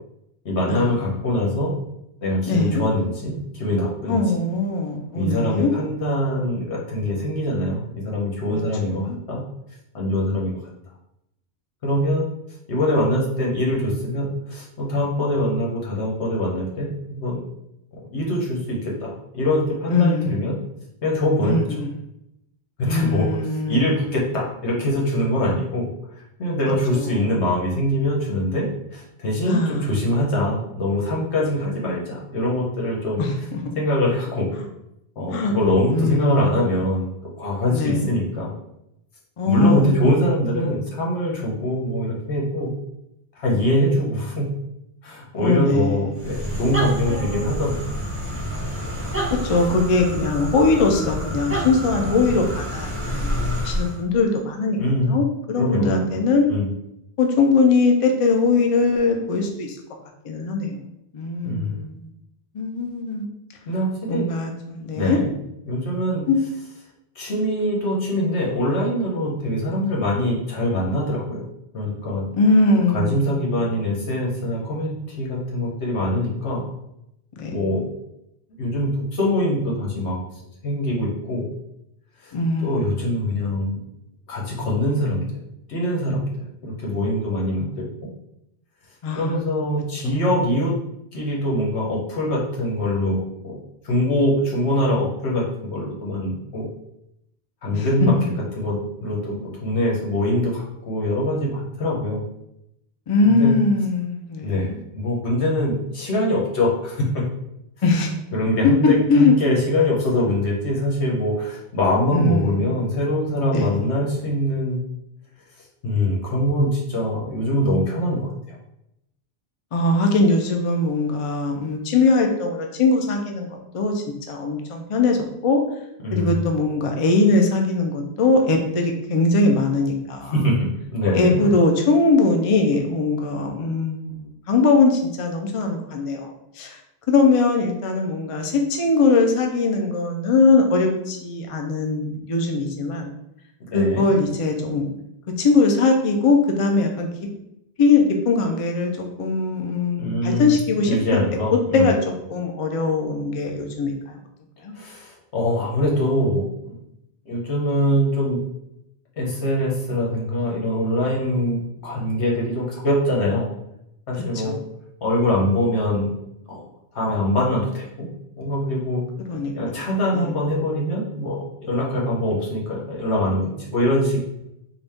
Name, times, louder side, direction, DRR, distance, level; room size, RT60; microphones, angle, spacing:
voice 1, 0.4-1.7 2.2-4.2 5.1-9.4 9.9-10.6 11.8-12.3 12.7-17.4 17.9-20.5 21.0-21.8 22.8-23.3 23.7-25.9 26.4-33.2 33.7-34.5 35.2-38.5 39.4-42.7 43.4-44.5 45.0-47.7 54.8-55.2 55.5-56.2 56.5-56.7 61.4-61.8 63.7-64.2 64.9-65.3 65.7-66.3 67.1-71.4 71.7-72.3 72.9-76.7 77.5-77.9 78.6-80.2 80.6-81.5 82.2-82.3 82.6-83.8 84.3-85.4 85.7-86.2 86.6-87.9 89.1-90.7 91.1-96.7 97.6-98.1 98.5-102.2 103.2-103.5 104.4-107.1 108.3-114.8 115.8-118.6 126.0-126.4 130.3-131.5 143.7-144.0 150.0-150.6 150.8-151.9 154.7-156.8 157.3-158.4 159.2-163.5 164.1-164.5 165.0-166.1 166.5-166.6 166.9-168.1 168.4-169.0 169.5-174.2, left 1 dB, 75° left, -3 dB, 1.3 m, -23 dB
voice 2, 2.5-2.8 4.1-5.7 8.9-9.2 19.9-20.4 21.4-21.9 22.9-24.1 27.0-27.4 29.4-29.9 33.2-33.7 35.3-35.5 35.9-36.5 37.7-38.1 39.4-40.0 45.3-46.1 49.3-54.8 55.1-56.5 57.2-59.8 60.2-60.8 61.1-62.1 62.5-63.3 64.1-65.2 66.3-66.4 72.3-73.4 77.4-77.6 82.3-82.9 89.0-89.4 90.0-90.1 97.7-97.9 98.2-98.3 103.1-104.8 107.8-108.1 108.8-109.3 112.1-112.8 113.5-113.8 119.7-125.2 125.4-125.6 126.1-130.3 131.1-136.3 136.6-136.8 137.1-143.1 143.7-144.9 145.4-147.1 147.8-148.9 149.2-151.2 151.7-152.0 152.3-153.9 154.6-154.8 164.4-164.6 169.3-169.8 170.1-170.3, left 3 dB, 55° left, 3 dB, 0.4 m, -21 dB
sound 1, 46.1-54.0, equal, 15° right, 0.8 m, -28 dB
3.9 x 2.3 x 3.4 m, 0.82 s
omnidirectional pair, 1.2 m